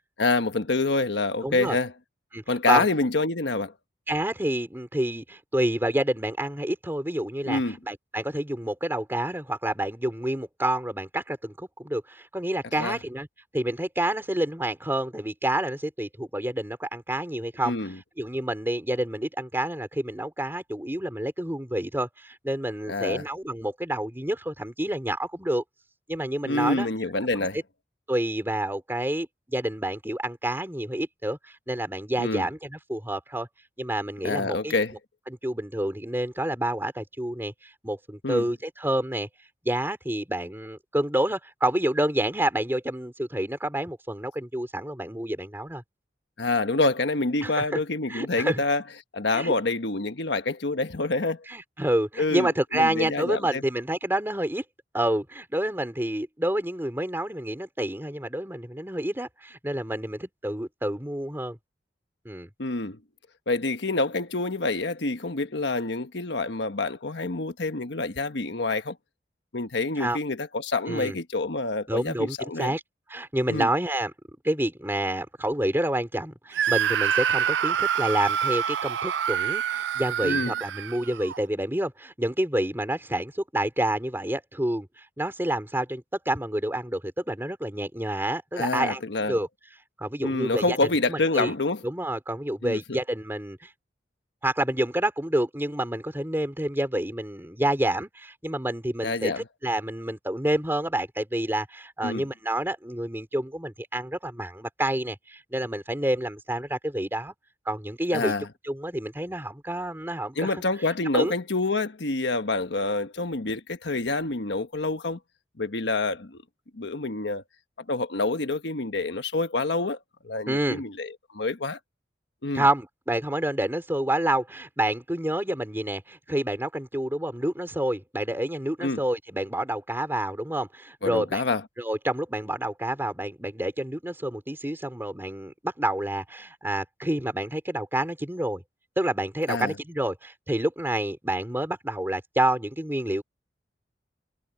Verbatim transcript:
À, một phần tư thôi là ô Đúng kê rồi, ha. ừm, Còn cá còn thì mình cho như thế nào bạn? Cá thì, ừm, thì tùy vào gia đình bạn ăn hay ít thôi. Ví dụ như là Ừm. bạn bạn có thể dùng một cái đầu cá thôi, hoặc là bạn dùng nguyên một con rồi bạn cắt ra từng khúc cũng được. Có nghĩa là Cắt cá thì ra. nó thì mình thấy cá nó sẽ linh hoạt hơn, tại vì cá là nó sẽ tùy thuộc vào gia đình nó có ăn cá nhiều hay không. Ừm. Ví dụ như mình đi, gia đình mình ít ăn cá nên là khi mình nấu cá chủ yếu là mình lấy cái hương vị thôi, nên mình sẽ À. nấu bằng một cái đầu duy nhất thôi, thậm chí là nhỏ cũng được. Nhưng mà như mình nói Ừm, đó, mình hiểu vấn nó đề cũng sẽ này. tùy vào cái gia đình bạn, kiểu, ăn cá nhiều hay ít nữa, nên là bạn gia Ừm. giảm cho nó phù hợp thôi. Nhưng mà mình nghĩ là À, một ô cái kê. một canh chua bình thường thì nên có là ba quả cà chua nè, một phần Ừm. tư trái thơm nè, giá thì bạn cân đối thôi. Còn ví dụ đơn giản ha, bạn vô trong siêu thị nó có bán một phần nấu canh chua sẵn luôn, bạn mua về bạn nấu thôi. À, đúng rồi, cái này mình đi qua đôi khi mình cũng thấy người ta, à, đã bỏ đầy đủ những cái loại canh chua đấy thôi đấy ha. Ừ, nhưng mà Ừ, thực mình ra sẽ nha, gia đối với giảm mình thêm. thì mình thấy cái đó nó hơi ít. Ừ, đối với mình thì đối với những người mới nấu thì mình nghĩ nó tiện thôi, nhưng mà đối với mình thì mình thấy nó hơi ít á, nên là mình thì mình thích tự tự mua hơn. Ừm. Ừm, vậy thì khi nấu canh chua như vậy á, thì không biết là những cái loại mà bạn có hay mua thêm những cái loại gia vị ngoài không? Mình thấy nhiều Hông. khi người ta có sẵn mấy Ừm, cái chỗ mà có gia đúng, vị đúng, sẵn chính đấy. xác. Như mình Ừm. nói ha, cái việc mà khẩu vị rất là quan trọng. Mình thì mình sẽ không có khuyến khích là làm theo cái công thức chuẩn gia vị, Ừm. hoặc là mình mua gia vị, tại vì bạn biết hông? Những cái vị mà nó sản xuất đại trà như vậy á, thường nó sẽ làm sao cho tất cả mọi người đều ăn được, thì tức là nó rất là nhạt nhòa á, tức là ai À, ăn tức cũng là được. Còn ví dụ ừm, như nó về không gia có đình vị của đặc mình trưng đi lắm, đúng không? đúng rồi, còn ví dụ về Ừm. gia đình mình hoặc là mình dùng cái đó cũng được, nhưng mà mình có thể nêm thêm gia vị, mình gia giảm. Nhưng mà mình thì mình Đa sẽ dạng. thích là mình mình tự nêm hơn á bạn, tại vì là, ờ, như Ừm. mình nói đó, người miền Trung của mình thì ăn rất là mặn và cay nè, nên là mình phải nêm làm sao nó ra cái vị đó. Còn những cái gia vị chung À. chung á thì mình thấy nó hổng có nó hổng có Nhưng mà trong quá trình đáp nấu ứng. canh chua á, thì, à, bạn, ờ, cho mình biết cái thời gian mình nấu có lâu không? Bởi vì là, ừm, bữa mình, ờ, bắt đầu họp nấu thì đôi khi mình để nó sôi quá lâu á, là nhiều khi Ừm. mình để mới quá. Ừm. Hông, bạn hông có nên để nó sôi quá lâu. Bạn cứ nhớ cho mình vầy nè, khi bạn nấu canh chua, đúng hông? Nước nó sôi, bạn để ý nha, nước nó Ừm. sôi thì bạn bỏ đầu cá vào, đúng hông? Bỏ đầu Rồi bạn cá vào. rồi trong lúc bạn bỏ đầu cá vào, bạn bạn để cho nước nó sôi một tí xíu, xong rồi bạn bắt đầu là, à, khi mà bạn thấy cái đầu cá nó chín rồi, tức là bạn thấy đầu cá nó À. chín rồi, thì lúc này bạn mới bắt đầu là cho những cái nguyên liệu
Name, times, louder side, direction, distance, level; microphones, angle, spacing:
voice 1, 0.2-1.9 2.5-3.7 7.5-7.8 12.8-13.0 17.6-18.0 22.9-23.2 26.5-27.6 32.2-32.5 34.2-35.0 38.2-38.4 46.4-48.8 49.1-51.4 52.2-53.6 62.6-63.0 63.5-69.0 69.5-72.7 73.5-73.7 80.2-80.5 88.6-89.4 90.2-91.8 92.6-93.0 99.0-99.4 102.0-102.2 108.1-108.5 110.4-115.2 115.6-116.4 116.7-117.4 117.9-120.0 120.2-121.8 122.4-122.6 128.8-129.0 131.0-131.6 139.5-139.7, left 3 dB, 80° left, 1.3 m, -27 dB
voice 2, 1.4-1.8 2.3-2.9 4.1-13.3 13.5-17.7 18.2-25.6 26.1-26.9 28.1-33.5 33.8-34.7 35.3-39.3 39.6-45.8 47.4-47.6 48.1-48.6 49.3-49.5 51.5-54.6 54.9-61.6 62.2-62.5 70.0-70.2 70.9-71.2 71.9-72.8 73.1-74.1 74.4-84.9 85.2-89.0 89.3-89.5 90.0-91.5 91.8-93.7 94.4-107.3 107.7-108.3 108.6-110.6 111.1-111.3 120.5-120.8 122.5-131.4 131.8-138.6 139.0-143.2, right 1 dB, 15° right, 4.1 m, -28 dB
Screaming, 76.5-81.4, right 8 dB, 80° right, 0.4 m, -26 dB
head